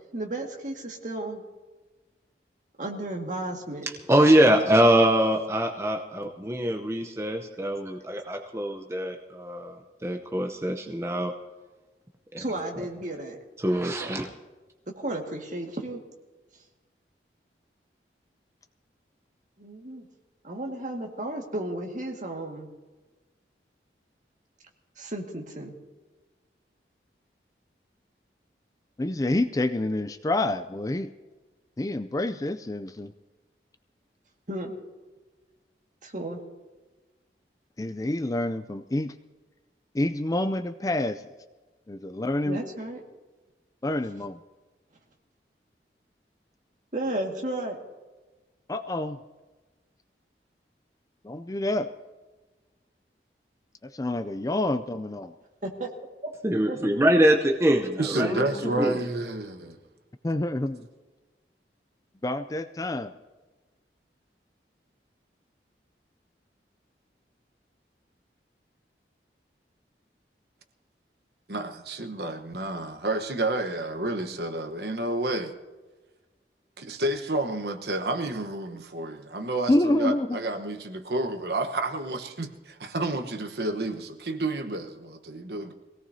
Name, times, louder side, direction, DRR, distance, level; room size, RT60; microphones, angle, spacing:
voice 1, 0.1-1.4 2.8-3.9 12.4-13.4 14.0-14.3 14.9-16.0 19.6-20.1 20.4-22.7 25.0-25.7 34.5-34.7 36.0-36.4 42.4-43.0 46.9-47.8 55.6-55.9 56.2-56.3 56.7-56.8, right 1 dB, 45° right, 1 dB, 1.9 m, -33 dB
voice 2, 4.1-11.3 12.3-12.4 13.6-14.3 56.4-58.4 58.8-58.9, right 1 dB, 15° right, 3 dB, 0.7 m, -23 dB
voice 3, 29.0-31.1 31.8-33.1 37.8-39.1 39.9-41.2 41.9-42.6 43.8-44.4 48.7-49.2 51.2-51.9 53.8-55.3 58.2-58.9 60.2-60.9 62.2-63.1 79.7-80.4, left 1 dB, 20° left, 10 dB, 0.4 m, -28 dB
voice 4, 58.0-59.8 71.5-75.5 76.8-85.7, right 2 dB, 65° right, 7 dB, 1.1 m, -30 dB
23.0 x 17.5 x 2.8 m, 1.2 s
head